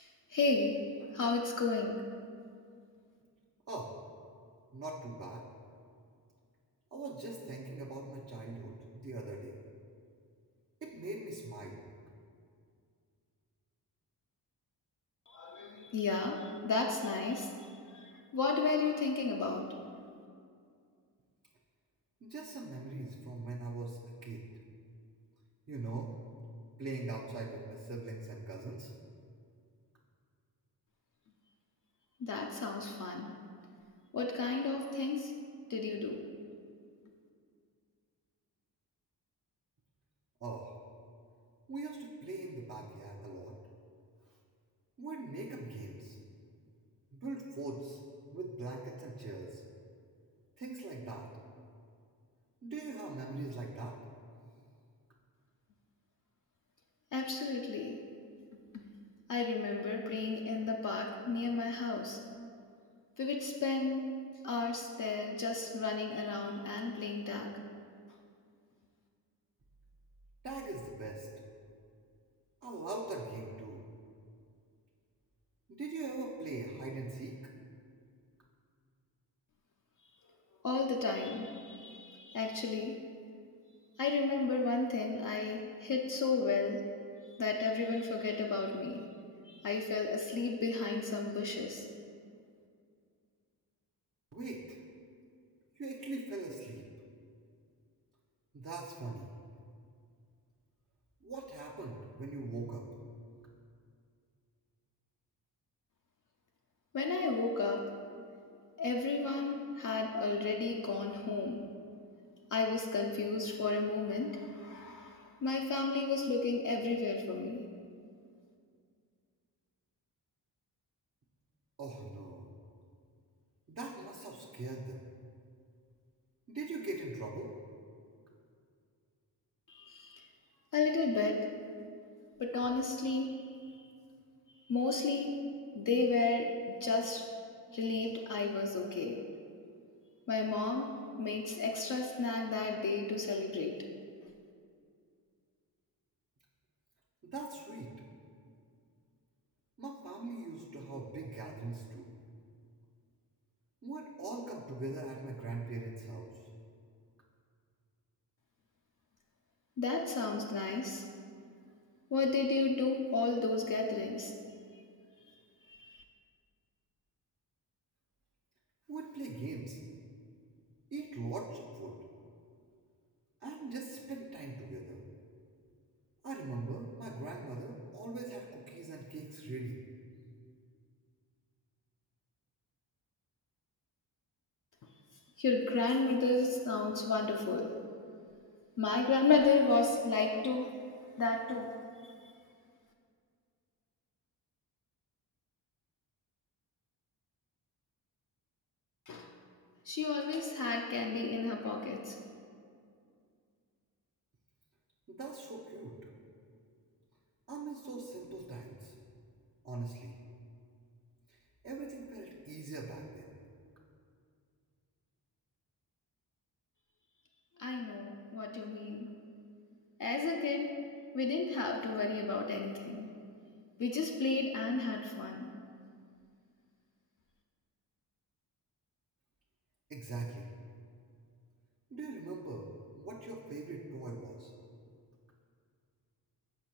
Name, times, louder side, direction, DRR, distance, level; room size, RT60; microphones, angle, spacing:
voice 1, 0.3-0.8 1.1-2.0 15.3-19.7 32.2-33.3 34.1-35.3 35.7-36.2 57.1-58.0 58.7-58.8 59.3-62.2 63.2-64.1 64.4-67.5 80.6-82.9 84.0-86.8 87.4-89.1 89.5-91.9 106.9-107.8 108.8-111.6 112.5-117.7 129.7-130.3 130.7-131.4 132.4-133.3 134.7-135.4 135.7-136.5 136.8-137.2 137.7-139.2 140.3-140.9 141.2-143.7 159.8-161.0 162.1-164.3 165.7-166.0 185.4-187.8 188.8-190.7 191.2-191.7 199.1-199.3 199.9-202.2 217.6-219.1 220.0-220.7 221.1-223.1 223.8-225.5, left 4 dB, 45° left, 1 dB, 0.5 m, -33 dB
voice 2, 4.7-5.5 6.9-9.6 10.8-11.8 22.2-24.4 25.7-26.1 26.8-28.9 40.4-40.8 41.7-43.5 45.0-46.2 47.2-48.0 48.3-49.6 50.6-51.3 52.6-54.0 70.4-71.3 72.6-73.8 75.7-77.4 94.3-94.8 95.7-96.8 98.5-99.3 101.2-102.9 121.8-122.5 123.7-125.0 126.5-127.5 147.2-147.9 149.8-152.1 153.8-156.5 168.9-169.8 170.9-172.0 173.4-175.0 176.2-179.8 205.1-205.9 207.5-208.9 209.6-210.1 211.3-211.4 211.6-213.3 229.9-230.5 231.9-234.5, right 3 dB, 30° right, -3 dB, 0.7 m, -42 dB
6.5 x 4.9 x 3.0 m, 2.3 s
supercardioid pair, 40°, 46 cm